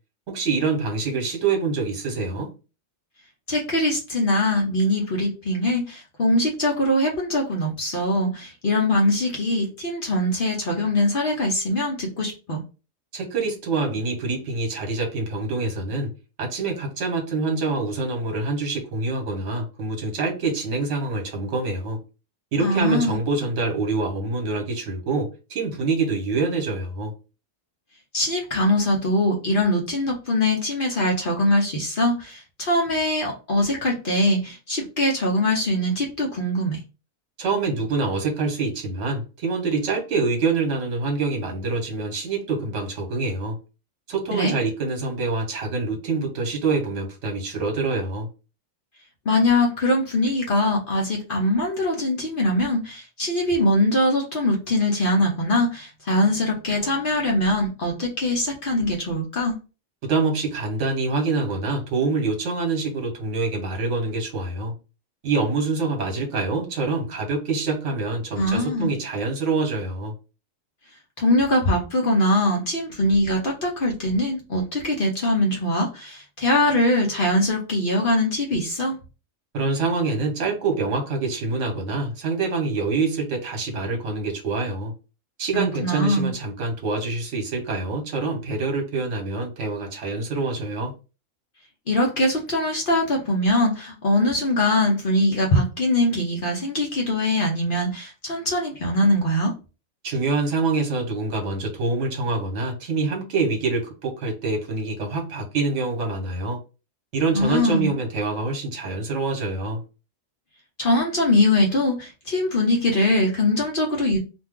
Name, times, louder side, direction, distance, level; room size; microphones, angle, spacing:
voice 1, 0.3-2.5 13.1-16.1 16.4-22.0 22.5-27.1 37.4-43.6 44.1-48.3 60.0-64.8 65.2-70.1 79.5-84.9 85.4-90.9 100.0-106.6 107.1-109.8, right 3 dB, 70° right, 1.2 m, -26 dB
voice 2, 3.5-12.6 22.6-23.2 28.1-36.8 44.3-44.5 49.3-59.6 68.4-68.9 71.2-79.0 85.5-86.3 91.9-99.5 107.3-107.9 110.8-114.2, left 1 dB, 50° left, 0.7 m, -22 dB
2.5 x 2.2 x 3.5 m
omnidirectional pair, 1.3 m